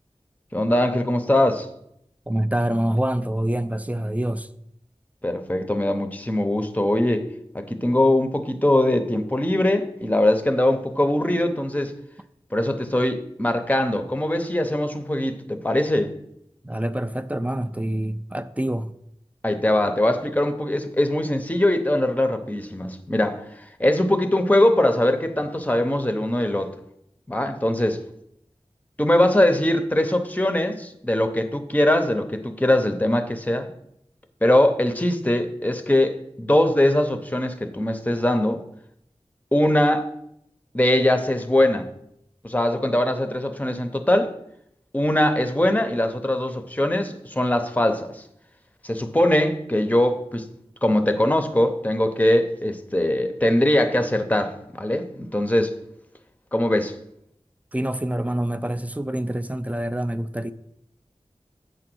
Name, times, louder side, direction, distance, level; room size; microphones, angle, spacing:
voice 1, 0.5-1.7 5.2-7.3 7.5-11.9 12.5-16.1 19.4-26.7 27.3-28.0 29.0-33.7 34.4-38.6 39.5-40.1 40.7-41.9 42.4-44.3 44.9-48.2 48.8-50.5 50.8-55.7 56.5-56.9, left 1 dB, 15° left, 0.7 m, -21 dB
voice 2, 2.3-4.5 16.6-18.9 57.7-60.5, right 1 dB, 10° right, 0.4 m, -26 dB
8.2 x 3.9 x 6.1 m
wide cardioid pair, 45°, 12 cm